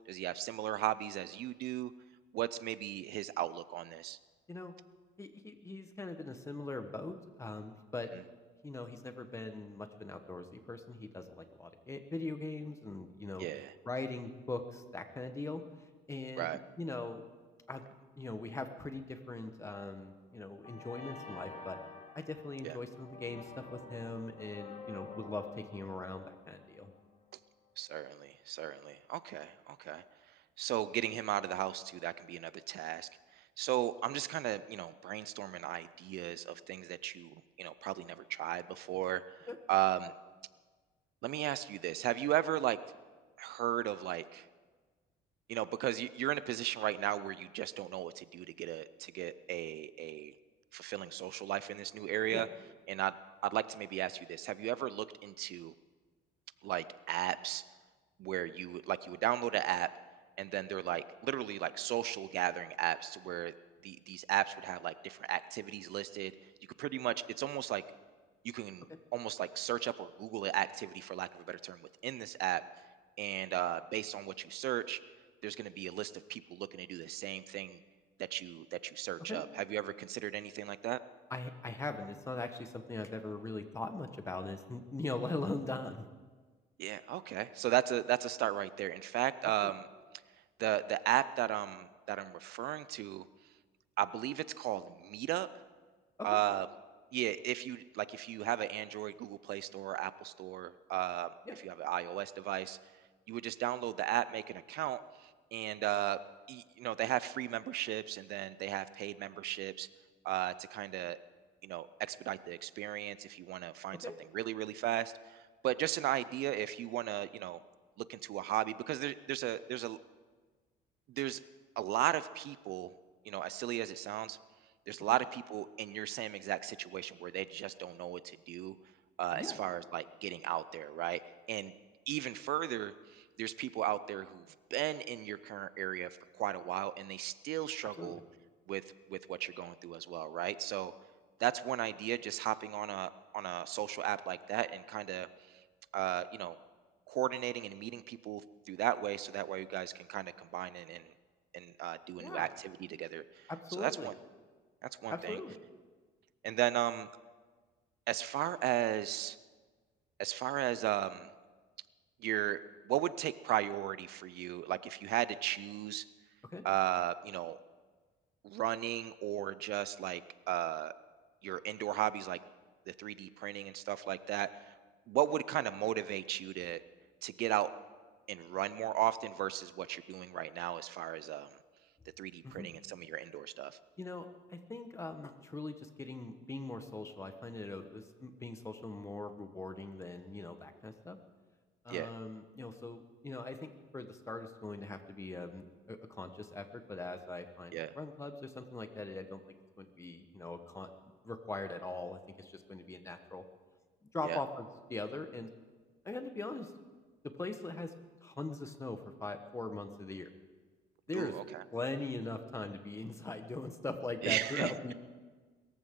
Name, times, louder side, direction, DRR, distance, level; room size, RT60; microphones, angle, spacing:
voice 1, 0.1-1.9 2.3-4.2 13.4-13.7 16.4-16.6 22.6-22.8 27.8-30.0 30.6-33.1 33.6-40.1 41.2-42.8 43.4-44.5 45.5-50.3 50.7-52.5 52.9-53.2 53.4-55.7 56.6-57.6 58.2-59.9 60.4-63.5 63.8-66.3 66.8-67.8 68.4-68.8 69.1-72.6 73.2-75.0 75.4-77.8 78.2-81.0 86.8-89.9 90.6-93.3 94.0-95.5 96.2-96.7 97.1-101.3 101.6-102.8 103.3-106.2 106.5-109.9 110.2-111.2 111.6-117.6 118.0-120.0 121.1-121.4 121.8-122.9 123.3-124.4 124.9-128.8 129.2-131.2 131.5-131.7 132.1-134.5 134.7-138.2 138.7-138.8 139.1-140.9 141.4-145.3 145.9-146.6 147.1-148.4 148.7-151.1 151.5-153.5 153.8-154.1 154.8-155.4 156.4-157.1 158.1-159.4 160.2-161.3 162.2-162.6 162.9-166.0 166.6-167.6 168.4-170.2 170.5-170.9 171.4-172.4 172.9-174.7 175.1-176.8 177.2-177.7 178.3-181.5 182.2-183.8 191.9-192.1 197.7-197.9 204.2-204.4 211.1-211.6 214.2-214.7, right 14 dB, 70° right, 17 dB, 0.5 m, -36 dB
voice 2, 5.2-8.1 8.6-13.5 13.8-15.6 16.1-17.2 17.7-21.8 22.1-26.9 39.5-39.6 52.3-52.4 68.9-69.0 79.3-79.4 81.3-86.0 89.6-89.7 96.2-96.4 101.5-101.6 114.0-114.1 125.0-125.1 129.3-129.6 138.0-138.2 152.2-152.5 153.5-154.1 155.1-155.6 166.5-166.6 182.4-182.7 184.0-191.2 191.8-199.4 199.8-200.9 201.2-203.4 204.1-205.5 206.0-206.7 207.2-207.9 208.2-210.3 211.1-211.4 211.7-214.9, left 2 dB, 15° left, 8 dB, 1.2 m, -41 dB
sound 1, 19.9-20.1 20.6-27.4, left 4 dB, 40° left, 1.8 m, -50 dB
22.5 x 14.5 x 3.8 m, 1.4 s
cardioid pair, 110°, 17 cm